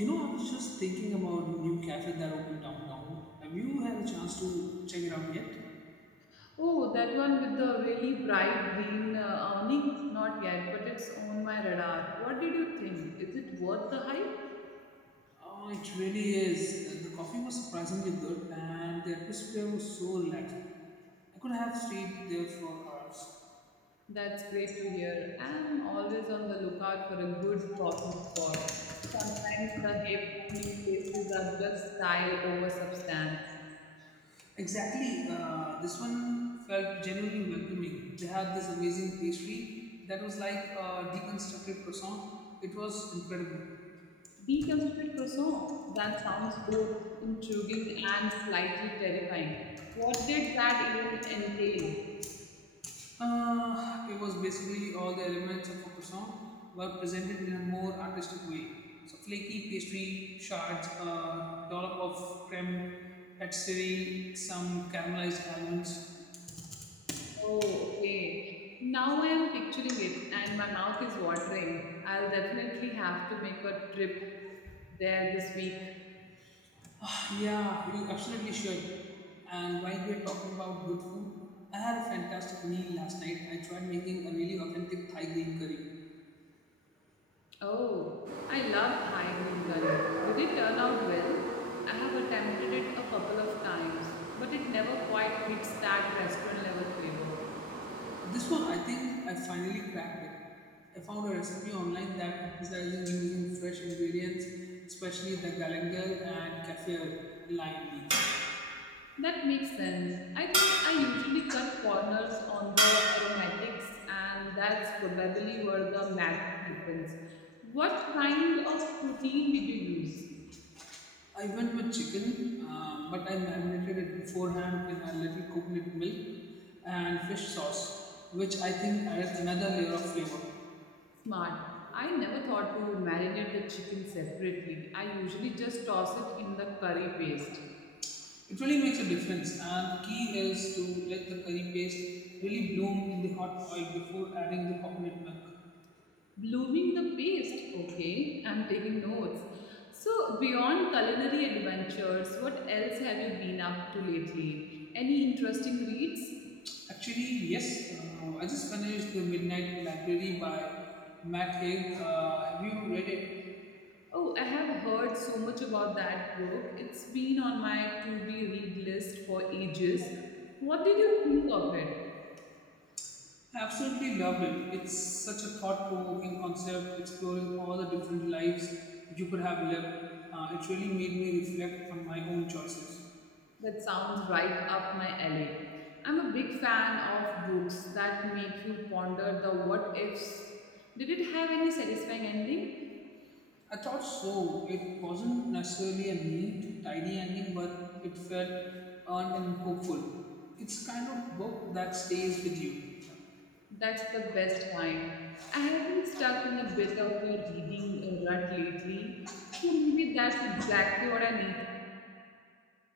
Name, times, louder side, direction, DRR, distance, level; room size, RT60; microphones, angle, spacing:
voice 1, 0.0-5.4 15.4-20.5 21.4-23.3 24.9-25.0 28.5-28.6 29.0-29.1 31.1-31.2 34.6-36.4 36.7-39.6 40.0-42.2 42.6-43.6 51.8-51.9 52.8-56.3 56.7-58.7 59.3-62.1 62.5-62.8 63.4-66.0 67.1-67.2 77.0-78.8 79.5-81.3 81.7-85.8 98.2-100.3 100.9-104.4 105.0-107.1 107.5-108.2 111.5-111.6 120.8-121.0 121.3-126.2 126.8-127.9 128.3-130.4 131.9-132.0 136.9-137.0 138.0-138.1 138.5-142.0 142.4-145.3 156.6-160.7 161.2-163.2 173.0-173.1 173.5-176.9 177.2-178.7 179.1-179.9 180.3-183.0 193.7-197.7 198.0-198.5 199.1-200.0 200.6-202.8 203.0-203.1 205.4-205.7 206.1-206.2 209.3-209.6 210.6-210.7, equal, ahead, -3 dB, 0.5 m, -36 dB
voice 2, 6.3-14.3 24.1-28.6 29.1-30.2 30.5-31.7 32.0-33.4 38.2-38.3 44.4-46.9 47.2-49.6 49.9-52.0 67.4-68.4 68.8-74.1 75.0-75.9 87.6-88.1 88.5-91.4 91.9-94.1 94.4-97.4 109.2-113.7 114.1-117.1 117.6-120.2 131.3-131.6 131.9-137.5 146.4-154.6 154.9-156.1 164.1-170.1 170.6-171.9 183.6-185.5 186.0-190.3 191.0-192.7 203.7-205.1 205.5-209.1 209.6-211.6, left 4 dB, 85° left, 2 dB, 0.4 m, -33 dB
sound 1, 88.3-98.7, right 1 dB, 45° right, 0.6 m, -38 dB
sound 2, 105.9-106.5 108.1-108.7 110.5-111.0 112.8-113.2, equal, 25° right, 0.9 m, -28 dB
5.0 x 4.7 x 4.3 m, 2.3 s
head